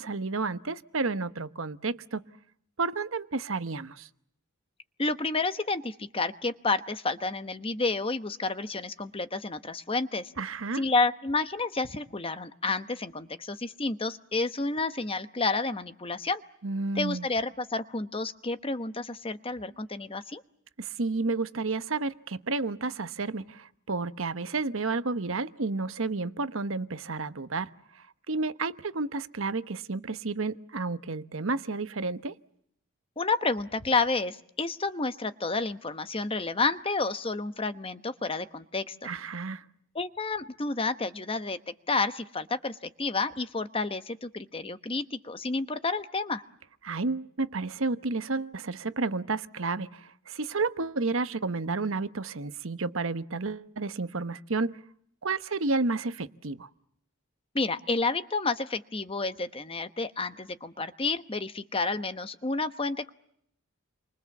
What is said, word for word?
salido antes, pero en otro contexto. ¿Por dónde empezaríamos? Lo primero es identificar qué partes faltan en el video y buscar versiones completas en otras fuentes. Ajá. Si las imágenes ya circularon antes en contextos distintos, es una señal clara de manipulación. ¿Te Mm, gustaría repasar juntos qué preguntas hacerte al ver contenido así? sí, me gustaría saber qué preguntas hacerme, porque a veces veo algo viral y no sé bien por dónde empezar a dudar. Dime, ¿hay preguntas clave que siempre sirven aunque el tema sea diferente? Una pregunta clave es, ¿esto muestra toda la información relevante o solo un fragmento fuera de contexto? Ajá. Esa duda te ayuda a detectar si falta perspectiva y fortalece tu criterio crítico, sin importar el tema. Ay, me parece útil eso de hacerse preguntas clave. Si solo pudieras recomendar un hábito sencillo para evitar la desinformación, ¿cuál sería el más efectivo? Mira, el hábito más efectivo es detenerte antes de compartir, verificar al menos una fuente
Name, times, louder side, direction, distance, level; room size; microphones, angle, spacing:
voice 1, 0.0-2.2 2.8-4.1 10.4-10.8 16.6-17.3 20.8-27.7 27.9-32.3 39.0-39.6 46.8-54.8 55.2-56.7, right 3 dB, 60° right, 1.0 m, -31 dB
voice 2, 5.0-10.3 10.7-16.4 17.0-20.4 33.2-39.1 39.9-46.4 57.5-63.1, left 3 dB, 25° left, 1.1 m, -30 dB
30.0 x 24.0 x 7.2 m
head